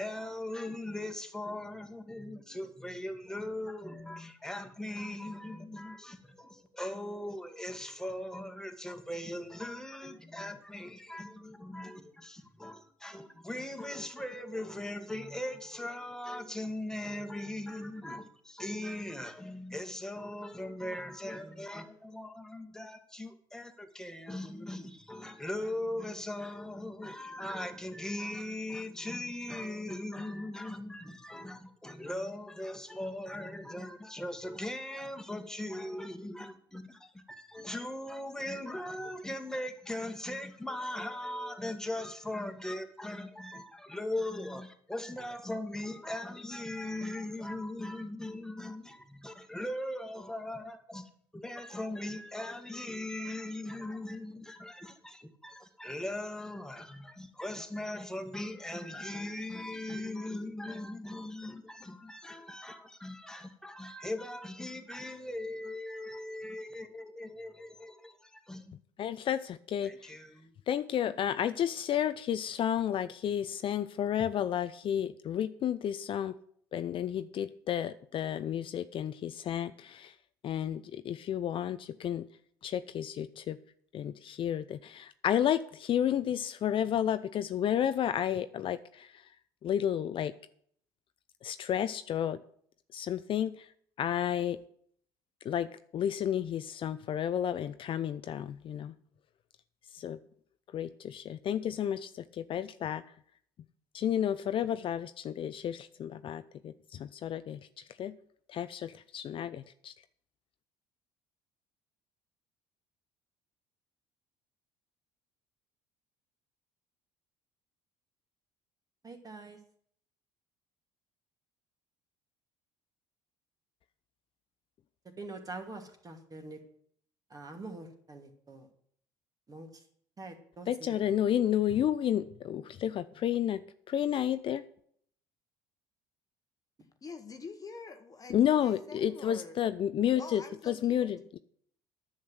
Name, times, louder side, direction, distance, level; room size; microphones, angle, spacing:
voice 1, 0.0-68.7 69.8-70.5, left 1 dB, 5° left, 1.7 m, -39 dB
voice 2, 69.0-70.2 70.7-76.4 76.7-80.1 80.4-82.3 82.6-83.6 83.9-89.2 89.6-90.3 91.4-92.4 92.9-93.7 94.0-94.6 95.4-98.9 99.9-100.2 100.7-103.0 103.9-108.1 108.5-109.9 130.7-134.6 138.3-141.4, left 10 dB, 45° left, 0.5 m, -31 dB
voice 3, 119.0-119.6 125.2-126.6 127.3-128.7 129.5-129.7 130.2-131.2, right 3 dB, 30° right, 2.5 m, -45 dB
voice 4, 137.0-139.6 140.2-141.1, left 4 dB, 30° left, 1.2 m, -46 dB
10.0 x 6.5 x 7.9 m
hypercardioid pair, 60°, 12 cm